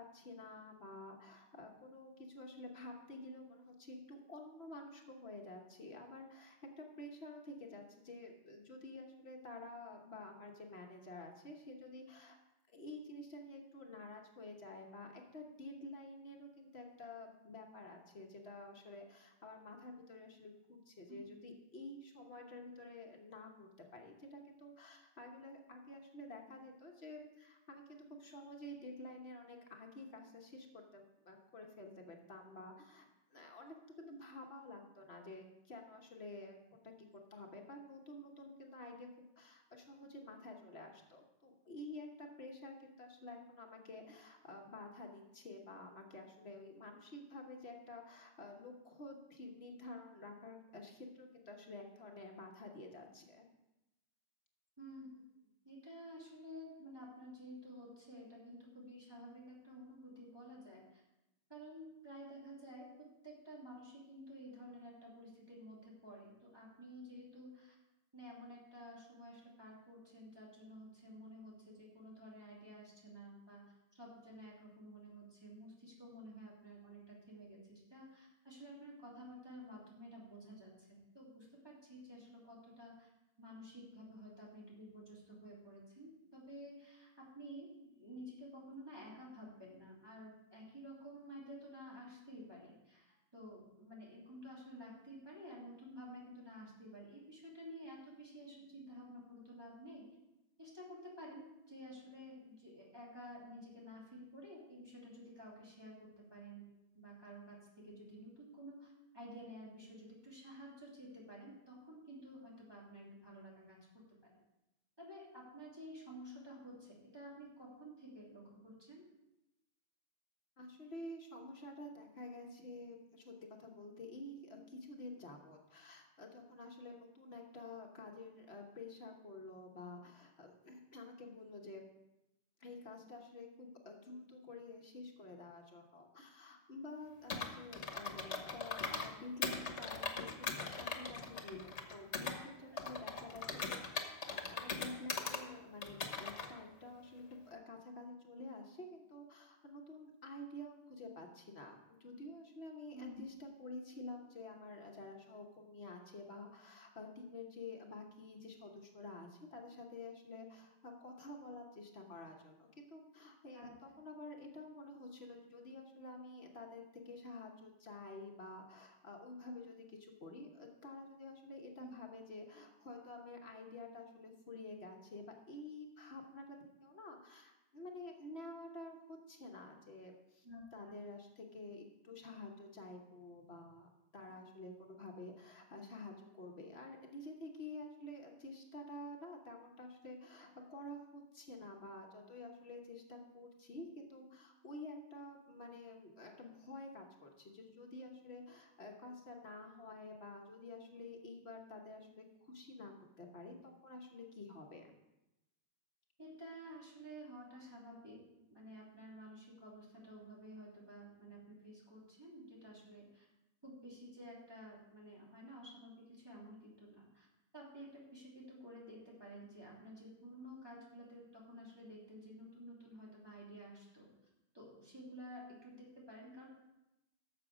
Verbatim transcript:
পাচ্ছি না বা আ কোনো কিছু আসলে ভাবতে গেলেও মনে হচ্ছে একটু অন্যমনস্ক হয়ে যাচ্ছি। আবার একটা প্রেশারও থেকে যাচ্ছে যে যদি আসলে তারা বা আমার যে ম্যানেজার আছে সে যদি এই জিনিসটা নিয়ে একটু নারাজ হয়ে যায় বা একটা ডেডলাইন এরও কিন্তু একটা ব্যাপার আছে যেটা আসলে আমার মাথার ভিতরে আসলে ঘুরছে যে হুম, যদি এই সময়টার ভিতরে না করতে পারি যেটা কিন্তু আগে আগে আসলে দেখা যেত যে আমি কিন্তু খুব সহজেই ডেডলাইনের অনেক আগেই কাজটা শেষ করতে আ করে ফেলতে পারতাম বা আ অনেক তো কিন্তু ভাবাও লাগতো না যে কেন আসলে কোনটা কি করতে হবে বা নতুন, নতুন কিন্তু আইডিয়া খুব সহজে মাথায় চলে আসতো। তো এই একটা প্রেশার কিন্তু আসলে এখন আমাকে আ বাধা দিচ্ছে বা আমাকে আসলে ওই মানসিকভাবে যে একটা আ লক্ষ্য থি নির্ধারণ রাখার আ ক্ষেত্রেও কিন্তু আসলে এক ধরনের বাধা দিয়ে যাচ্ছে। হুম। এটা আসলে মানে আপনার যেহেতু হচ্ছে এটা কিন্তু খুবই স্বাভাবিক একটা অনুভূতি বলা যায়। কারণ প্রায় দেখা যায় প্রত্যেকটা মানুষই কিন্তু এই ধরনের একটা পরিস্থিতির মধ্যে পড়ে। তো আপনিও যেহেতু মানে এমন একটা সময় আসলে পার করছেন যার জন্য হচ্ছে মনে হচ্ছে যে কোন ধরনের আইডিয়া আসছে না বা সব যেন একরকম মনে হচ্ছে। মস্তিষ্ক মনে হয় আপনার অনেকটা থেমে গেছে। সেটা আসলে আপনার কথাবার্তার মাধ্যমে এটা বোঝা যাচ্ছে। তো বুঝতে পারছি যে আসলে কতটা মানসিকভাবে হয়তো আপনি একটু বিপর্যস্ত হয়ে পড়েছেন। তবে আপনি নিজেকে কখনো না একা ভাববেন না। আর একই রকম আইডিয়া তো না আসতেই পারে। তো মানে এরকম তো আসলে লাগতেই পারে আর নতুন ভাবনা কিন্তু না আসতেই পারে। এই বিষয়টা নিয়ে এত বেশি আসলে চিন্তাভাবনা করে তো লাভ নেই। চেষ্টা করতে পারেন যে আসলে যে একা নিজেকে না ফিল করে এই বিষয়টা যদি কাউকে শেয়ার করতে পারেন বা কারো কাছ থেকে যদি নতুন কোনো আইডিয়া নেয়ার বিষয়ে যদি একটু সাহায্য চেতে পারেন, তখন কিন্তু হয়তোবা আপনার একটু ভালো লাগা কাজ করতে পারে। তবে আপনার যে এই সমস্যাটা হচ্ছে, এটা আপনি কখন থেকে লক্ষ্য করছেন? আসলে সমস্যাটা দেখা গেছে সত্যি কথা বলতে এই আ কিছুদিন যাবৎ। আ যখন আসলে নতুন একটা কাজের আ প্রেশার পড়লো বা আ আমাকে বলল যে এই কাজটা আসলে খুব আ দ্রুত করে শেষ করে দেওয়ার জন্য। বা আ যে আ মানে একটা আ ডেডলাইন তারা আমাকে খুব কাছাকাছি দিল। তো এই ক্ষেত্রে আসলে দেখা যাচ্ছে যে আ আমার ডেডলাইনের মানে আ টাইমটাও আসলে খুব আ কাছাকাছি চলে আসে। কিন্তু নতুন আইডিয়াও খুঁজে পাচ্ছি না। যদিও আসলে আমি আ হুম, চেষ্টা করেছিলাম যে আমার যারা সহকর্মী আছে বা আ টিমের যে বাকি যে সদস্যরা আছে তাদের সাথে আসলে আ কথা বলার চেষ্টা করার জন্য। কিন্তু এ আচ্ছা। তখন আবার এটাও মনে হচ্ছিল যে যদি আসলে আমি তাদের থেকে সাহায্য চাই বা আ ওইভাবে যদি কিছু করি, আ তারা যদি আসলে এটা হুম, ভাবে যে হয়তো আমার আইডিয়াটা আসলে ফুরিয়ে গেছে বা এই ভাবনাটা থেকেও না মানে নেওয়াটা আর হচ্ছে না যে আচ্ছা। তাদের আস থেকে একটু সাহায্য চাইবো বা তারা আসলে কোনোভাবে আ সাহায্য করবে। আর নিজে থেকেই আসলে চেষ্টাটা না তেমনটা আসলে আ করা হচ্ছে না বা যতই আসলে চেষ্টা করছি কিন্তু ওই একটা মানে একটা ভয় কাজ করছে যে যদি আসলে আ কাজটা না হয় বা যদি আসলে এইবার তাদের আসলে খুশি না করতে পারি তখন আসলে কি হবে? এটা আসলে হওয়াটা স্বাভাবিক। মানে আপনার মানসিক অবস্থাটা ওভাবেই হয়তোবা মানে আপনি ফেস করছেন। যেটা আসলে খুব বেশি যে একটা মানে হয় না অস্বাভাবিক কিছু এমন কিন্তু না। তো আপনি একটা বিষয় কিন্তু করে দেখতে পারেন যে আপনার যে পুরোনো কাজগুলাতে তখন আসলে দেখতেন যে নতুন, নতুন হয়তোবা আইডিয়া আসতো। তো সেগুলা একটু দেখতে পারেন। কারণ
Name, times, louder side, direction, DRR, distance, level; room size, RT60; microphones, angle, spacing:
voice 1, 0.0-12.4 12.7-39.1 39.4-53.4 120.6-131.8 132.6-180.4 180.7-204.9, left 2 dB, 65° left, 2 dB, 1.5 m, -50 dB
voice 2, 21.1-21.4 54.8-55.1 55.6-61.0 61.5-67.7 68.1-73.6 73.9-83.1 83.4-87.7 88.0-100.0 100.6-106.6 106.9-113.8 114.2-114.4 115.0-119.0 142.7-142.8 152.9-153.2 163.5-163.7 171.8-171.9 180.4-180.6 206.2-208.2 208.5-213.2 213.6-217.3 217.5-224.1 224.5-226.5, equal, 20° right, -5 dB, 3.0 m, -52 dB
Computer keyboard, 137.3-139.1 139.4-142.4 142.8-145.4 145.8-146.5, left 4 dB, 90° left, 1.4 m, -40 dB
12.5 x 7.0 x 4.9 m, 0.92 s
omnidirectional pair, 1.1 m